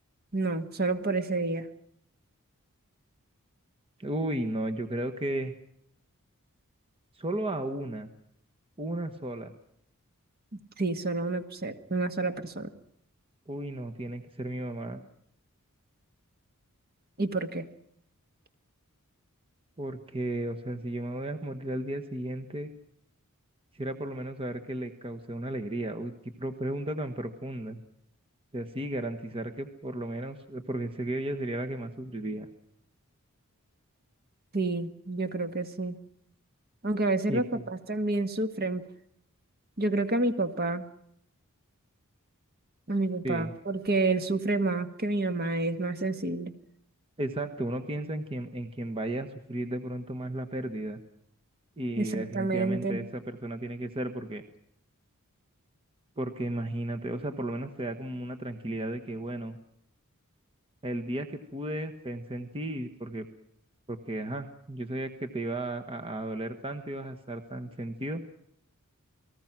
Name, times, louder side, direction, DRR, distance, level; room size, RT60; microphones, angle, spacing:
voice 1, 0.3-1.7 10.5-12.7 17.2-17.6 34.5-36.0 36.8-38.8 39.8-40.9 42.9-46.5 52.0-53.0, right 2 dB, 45° right, 9 dB, 1.8 m, -29 dB
voice 2, 4.0-5.5 7.1-8.1 8.8-9.5 13.5-15.0 19.8-22.7 23.7-27.8 28.5-32.5 37.3-37.7 43.2-43.5 47.2-51.0 51.8-54.4 56.2-59.6 60.8-63.3 63.9-68.2, right 1 dB, 25° right, 7 dB, 1.4 m, -34 dB
29.0 x 20.0 x 6.1 m, 0.70 s
head